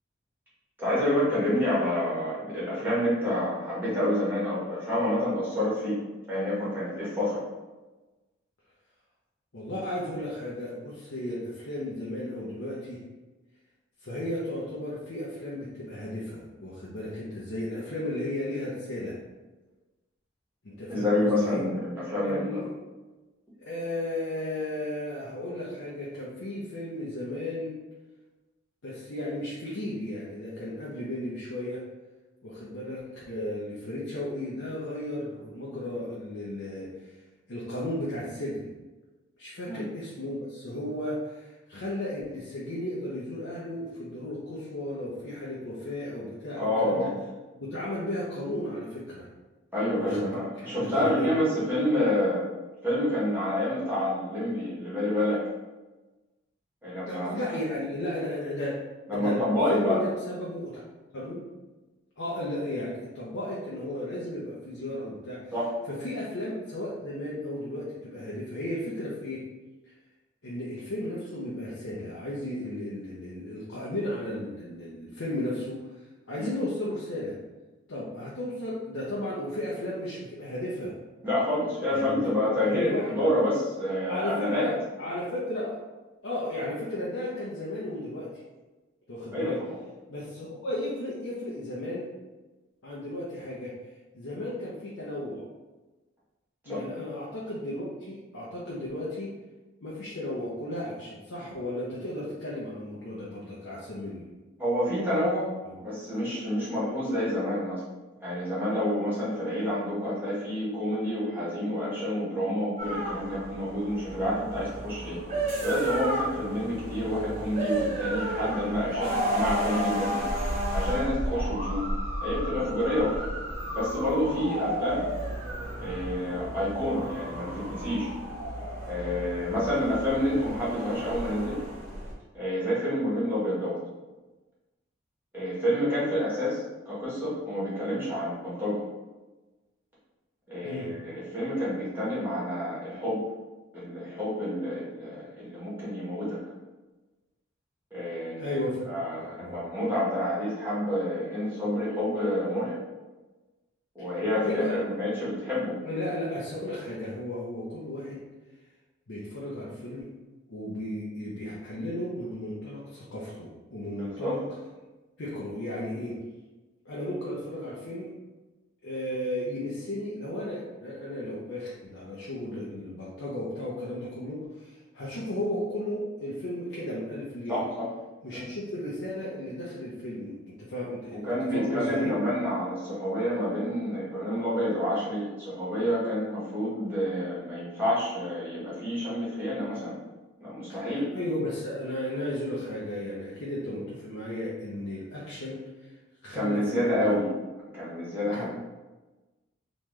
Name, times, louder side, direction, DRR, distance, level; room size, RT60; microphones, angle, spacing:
voice 1, 0.8-6.0 6.3-7.4 20.9-22.6 39.7-39.9 46.5-47.1 49.7-52.4 52.8-55.4 56.8-57.4 59.1-60.0 65.5-65.7 76.4-76.5 81.2-84.7 89.3-89.5 96.6-96.8 104.6-105.5 105.8-107.8 108.2-115.2 115.6-120.3 120.7-121.9 122.2-123.3 123.7-125.0 125.8-128.1 128.9-131.6 132.3-133.8 135.3-138.8 140.5-143.2 143.7-146.4 147.9-148.6 148.9-152.8 153.9-155.7 164.0-164.4 177.5-177.9 178.3-178.5 181.1-189.9 190.4-191.1 196.3-197.3 197.7-198.5, left 1 dB, 10° right, -8 dB, 1.5 m, -28 dB
voice 2, 9.5-13.0 14.0-19.1 20.6-21.6 22.2-22.7 23.6-27.7 28.8-31.8 32.4-37.2 37.5-38.7 39.4-47.1 47.6-49.3 50.0-50.4 50.8-51.3 57.1-58.7 59.1-59.4 59.7-60.8 61.1-61.4 62.2-65.5 65.9-69.4 70.4-75.8 76.3-77.3 77.9-80.9 81.9-82.1 82.7-83.1 84.1-84.7 85.0-85.8 86.2-88.3 89.1-89.6 90.1-92.1 92.8-93.7 94.1-95.5 96.6-99.3 99.8-104.2 105.6-105.7 140.6-140.9 148.4-148.9 149.2-149.5 154.4-154.8 155.8-158.2 159.1-160.1 160.5-164.4 165.2-166.2 166.8-168.1 168.8-177.6 178.2-182.1 190.7-190.8 191.1-195.9 196.2-197.2 198.3-198.5, left 1 dB, 85° left, -7 dB, 0.8 m, -34 dB
sound 1, 112.8-132.1, right 1 dB, 35° right, 1.0 m, -32 dB
3.8 x 3.1 x 3.2 m, 1.2 s
head